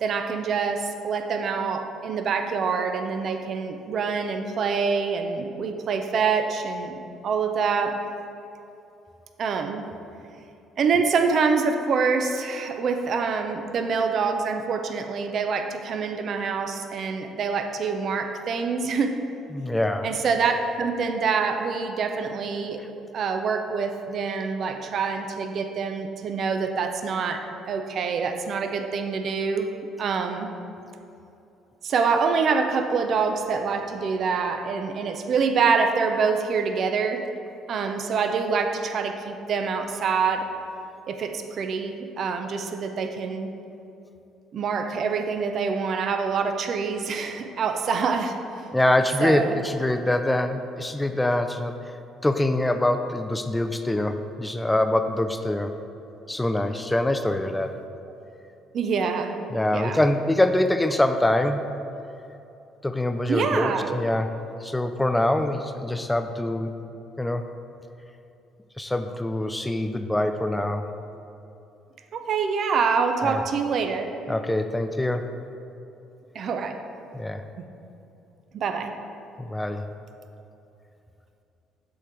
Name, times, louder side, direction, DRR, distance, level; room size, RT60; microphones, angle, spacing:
voice 1, 0.0-8.0 9.4-9.8 10.8-19.1 20.0-22.8 23.1-29.7 30.0-30.5 31.8-37.2 37.7-40.5 41.1-43.5 44.5-48.4 49.2-49.6 58.7-59.4 59.7-60.0 63.3-64.0 72.1-74.1 76.3-76.8 78.5-78.9, right 5 dB, 55° right, 6 dB, 0.5 m, -26 dB
voice 2, 19.5-20.1 48.7-52.0 52.2-55.7 56.3-57.7 59.5-61.6 62.8-64.3 64.6-66.7 67.2-67.4 68.8-70.8 73.2-73.4 74.3-75.2 77.1-77.4 79.4-79.8, left 1 dB, 10° left, 7 dB, 0.4 m, -24 dB
6.9 x 3.7 x 4.8 m, 2.8 s
hypercardioid pair, 60°, 0 cm